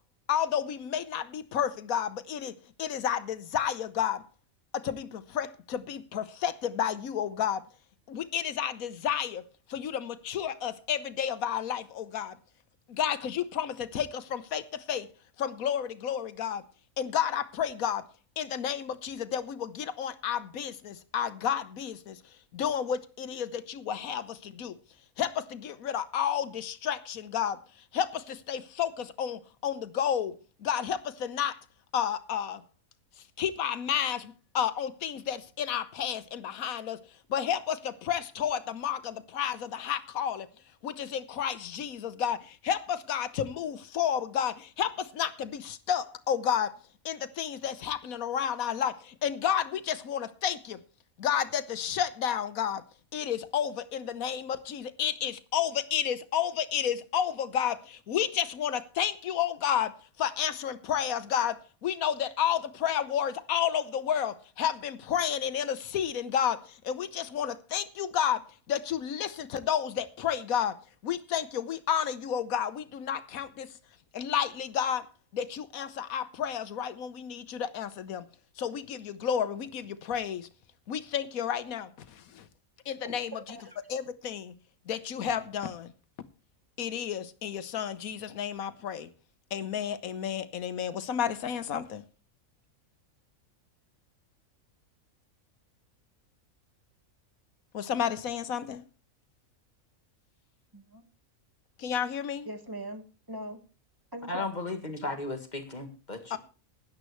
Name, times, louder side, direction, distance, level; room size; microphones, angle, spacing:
voice 1, 0.3-4.2 4.7-7.7 8.1-12.4 12.9-15.1 15.4-16.6 17.0-18.1 18.4-24.8 25.2-27.6 27.9-31.6 31.9-32.6 33.4-37.0 37.3-40.5 40.8-46.8 47.0-50.8 51.2-52.8 53.1-73.7 74.1-75.1 75.3-78.3 78.6-80.5 80.9-82.5 82.8-83.6 83.9-84.5 84.9-85.9 86.8-89.1 89.5-92.0 97.7-98.8 101.8-102.5 106.3-106.4, left 9 dB, 85° left, 1.4 m, -31 dB
voice 2, 83.0-83.8 100.7-101.0 102.4-103.6 104.1-104.5, right 1 dB, 15° right, 1.6 m, -41 dB
voice 3, 104.3-106.4, left 2 dB, 30° left, 1.9 m, -35 dB
16.5 x 11.5 x 3.2 m
omnidirectional pair, 1.4 m